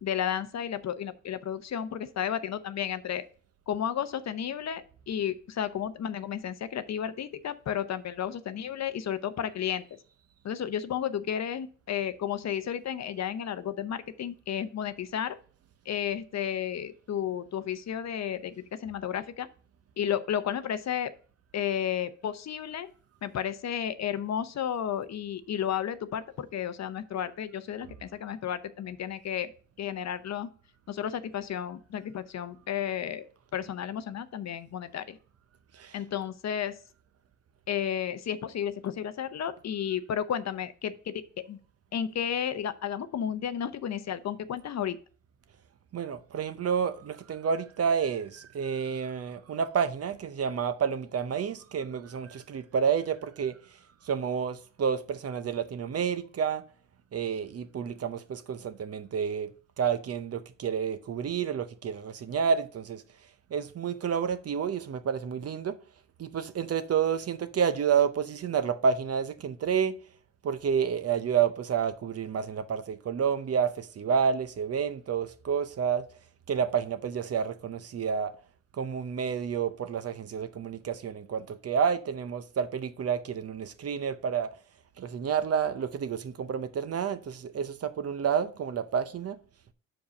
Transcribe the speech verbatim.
de la danza y la, y la, y la producción, porque se está debatiendo también entre cómo hago sostenible y, o sea, cómo mantengo mi esencia creativa, artística, pero también lo hago sostenible y sobre todo para clientes. Entonces, yo supongo que tú quieres, eh, como se dice ahorita en, ya en el argot de marketing, es monetizar este, tu, tu oficio de, de crítica cinematográfica, y lo, lo cual me parece eh, posible, me parece hermoso y, y loable de tu parte, porque, o sea, nuestro arte, yo soy de las que piensa que nuestro arte también tiene que, que generarlo, no solo satisfacción, satisfacción eh, personal, emocional, también monetaria. Entonces, eh, sí es posible, sí es posible hacerlo, y, pero cuéntame, ¿qué, qué, qué, en qué, diga, hagamos como un diagnóstico inicial, ¿con qué cuentas ahorita? Bueno, por ejemplo, lo que tengo ahorita es eh, una página que se llama Palomita de Maíz, que me gusta mucho escribir para ella porque somos dos personas de Latinoamérica eh, y publicamos pues constantemente cada quien lo que quiere cubrir o lo que quiere reseñar, entonces es muy colaborativo y eso me parece muy lindo, y pues entre todo siento que ha ayudado a posicionar la página desde que entré, porque ha ayudado pues a cubrir más en la parte de Colombia, festivales, eventos, cosas, que la página pues ya sea reconocida como un medio por las agencias de comunicación en cuanto que, ay, tenemos tal película, quieren un screener para reseñarla, lo que digo, sin comprometer nada, entonces eso está por un lado, como la página.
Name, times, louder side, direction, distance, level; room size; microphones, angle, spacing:
voice 1, 0.0-3.2 3.7-9.8 10.4-15.4 15.9-19.5 20.0-21.1 21.5-22.9 23.2-29.5 29.8-30.5 30.9-35.2 35.9-36.8 37.7-41.6 41.9-45.0, left 9 dB, 55° left, 0.7 m, -32 dB
voice 2, 45.9-53.6 54.0-56.6 57.1-59.5 59.8-63.0 63.5-65.8 66.2-70.0 70.4-76.1 76.5-78.3 78.8-84.5 85.0-89.4, right 7 dB, 50° right, 0.7 m, -29 dB
5.5 x 4.8 x 6.3 m
cardioid pair, 75°, 32 cm